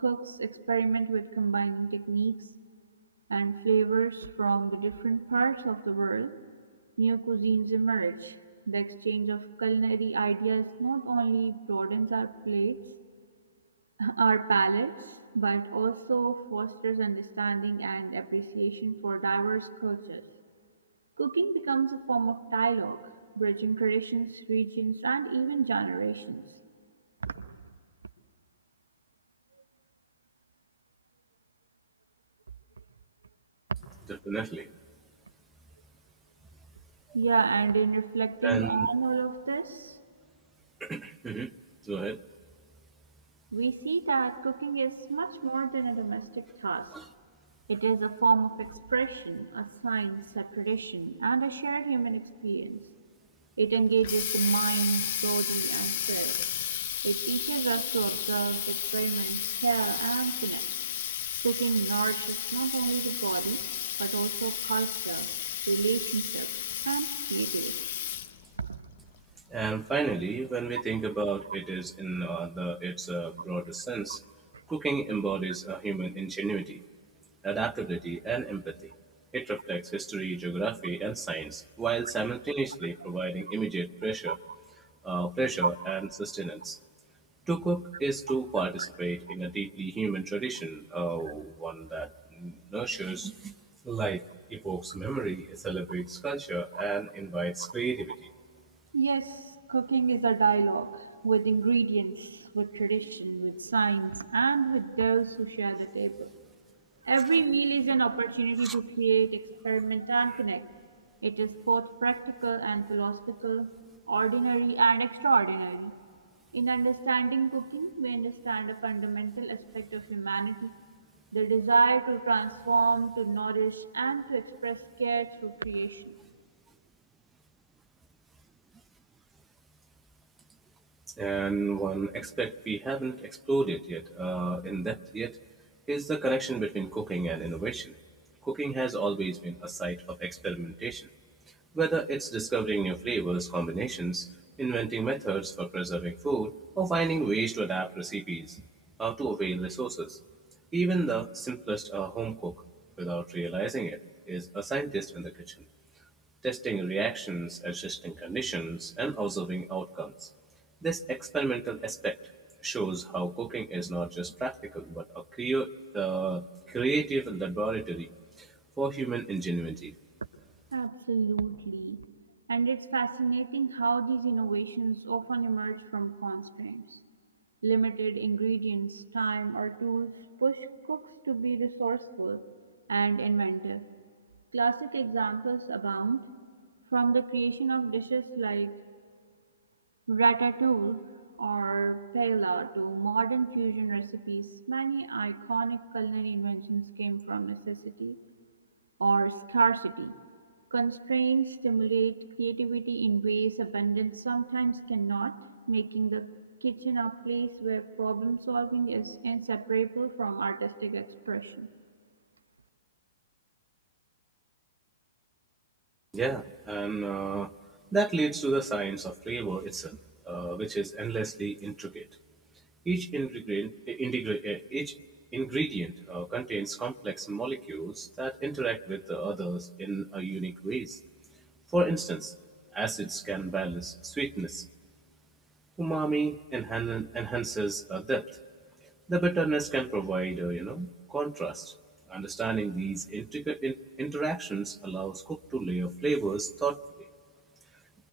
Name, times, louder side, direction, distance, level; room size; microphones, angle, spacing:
voice 1, 0.0-2.4 3.3-6.3 7.0-8.4 8.7-12.8 14.0-20.2 21.2-23.0 23.4-26.4 27.2-27.6 37.1-40.0 43.5-46.9 47.7-52.8 53.6-56.4 57.0-60.6 61.4-63.6 64.0-65.3 65.7-66.5 66.8-67.8 68.6-68.8 74.1-74.2 84.3-84.4 85.6-85.7 88.8-88.9 98.9-106.3 107.0-110.6 111.2-113.7 114.1-116.0 116.5-120.7 121.3-126.2 170.7-172.0 172.5-177.0 177.6-180.1 180.4-182.4 182.9-183.8 184.5-186.3 186.9-188.8 190.1-191.0 191.4-198.2 199.0-200.1 200.7-205.4 205.7-206.3 206.6-211.7, right 5 dB, 80° right, 0.9 m, -28 dB
voice 2, 34.1-34.7 38.4-38.9 40.8-41.5 41.8-42.2 46.9-47.1 69.5-74.2 74.7-76.8 77.4-78.9 79.3-84.4 85.0-86.8 87.5-93.5 93.8-98.3 108.6-108.8 131.1-135.4 135.9-138.0 138.4-141.1 141.7-144.3 144.6-148.6 149.0-150.2 150.7-152.6 153.0-154.0 154.3-155.6 156.4-160.3 160.8-162.2 162.6-168.1 168.4-169.9 216.1-217.5 217.9-220.0 220.2-222.1 222.9-225.0 225.3-231.0 231.7-232.3 232.7-234.7 235.8-238.3 239.1-241.8 242.1-246.8, right 3 dB, 10° right, 0.6 m, -32 dB
Water tap faucet, 53.7-68.4, left 10 dB, 50° left, 1.0 m, -33 dB
28.0 x 22.0 x 8.1 m
figure-of-eight pair, 115°, 0 cm